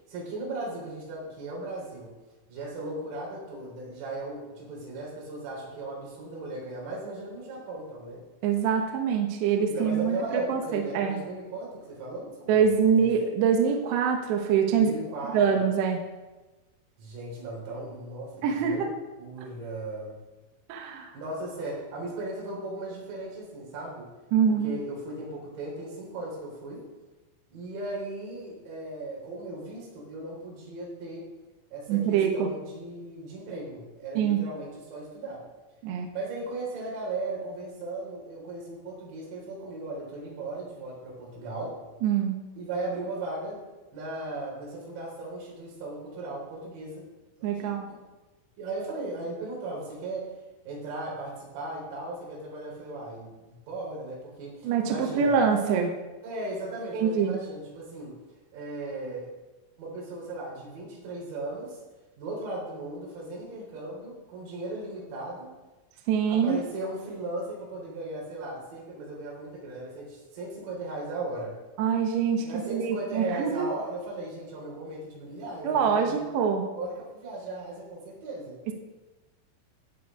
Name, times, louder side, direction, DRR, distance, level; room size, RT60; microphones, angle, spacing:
voice 1, 0.1-2.1 2.5-8.3 9.7-12.7 13.0-13.1 14.7-15.6 17.0-18.9 19.2-20.2 21.1-24.1 24.5-26.9 27.5-31.3 31.7-35.5 36.1-41.8 42.6-43.6 43.9-47.1 47.4-47.8 48.6-50.4 50.7-55.4 56.2-58.2 58.5-59.3 59.8-61.8 62.2-65.5 66.3-71.6 72.4-76.3 76.7-78.6, right 2 dB, 90° right, -3 dB, 7.0 m, -37 dB
voice 2, 8.4-11.2 12.5-14.9 15.3-16.0 18.4-18.9 20.7-21.1 24.3-24.7 31.9-32.5 34.2-34.4 35.8-36.1 42.0-42.4 47.4-47.9 54.6-55.9 56.9-57.4 66.1-66.6 71.8-73.7 75.6-76.7, right 7 dB, 70° right, 2 dB, 3.1 m, -24 dB
16.0 x 8.7 x 4.7 m, 1.1 s
omnidirectional pair, 6.0 m